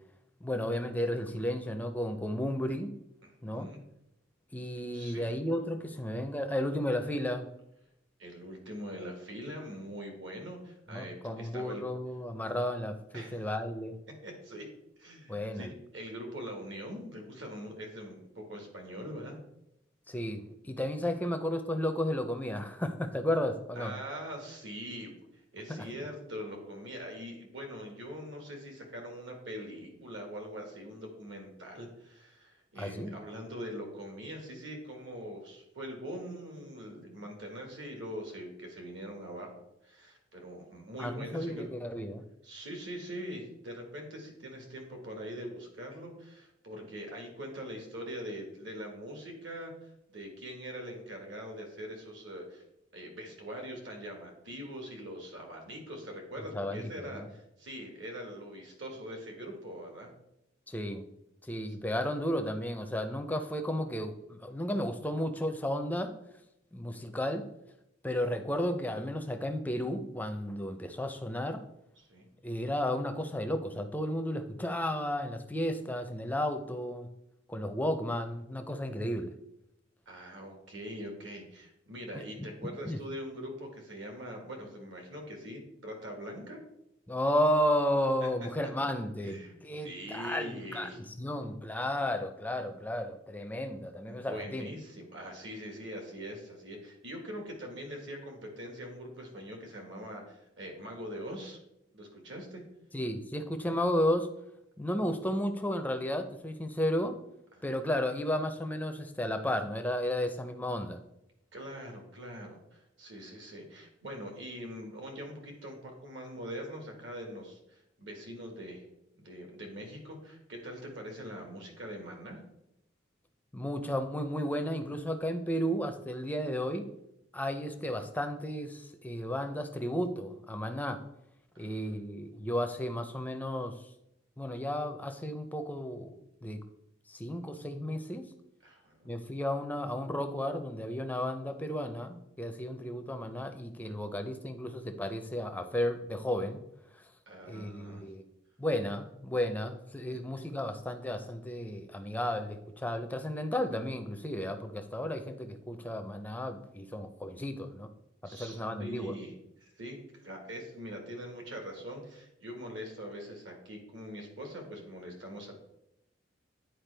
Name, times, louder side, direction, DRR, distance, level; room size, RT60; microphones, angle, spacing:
voice 1, 0.4-2.9 3.4-3.7 4.5-7.5 10.9-14.0 15.3-15.7 20.1-24.0 25.7-25.8 32.8-33.1 41.0-42.2 56.5-57.3 60.7-61.0 61.4-66.1 66.7-67.5 68.0-71.6 72.4-77.1 77.5-79.3 82.1-82.5 82.8-83.0 87.1-94.7 102.9-104.3 104.8-107.2 107.6-111.0 123.5-126.9 127.3-131.0 131.6-133.8 134.4-136.2 136.4-136.6 137.1-138.3 139.0-146.6 147.5-148.2 148.6-157.9 158.2-159.1, left 1 dB, 10° left, 6 dB, 0.5 m, -33 dB
voice 2, 3.2-3.8 4.9-5.3 8.2-11.8 13.1-13.4 14.2-14.7 15.0-19.4 23.7-39.5 39.8-41.7 42.4-52.6 52.9-60.1 72.0-72.3 80.0-86.6 88.2-88.7 89.2-91.0 91.9-92.1 92.6-92.7 94.1-101.6 101.9-102.6 107.5-107.6 111.5-118.8 119.1-122.4 131.5-131.8 138.6-139.1 147.2-148.0 158.2-165.5, equal, 70° right, 2 dB, 1.6 m, -43 dB
9.0 x 4.6 x 3.4 m, 0.83 s
head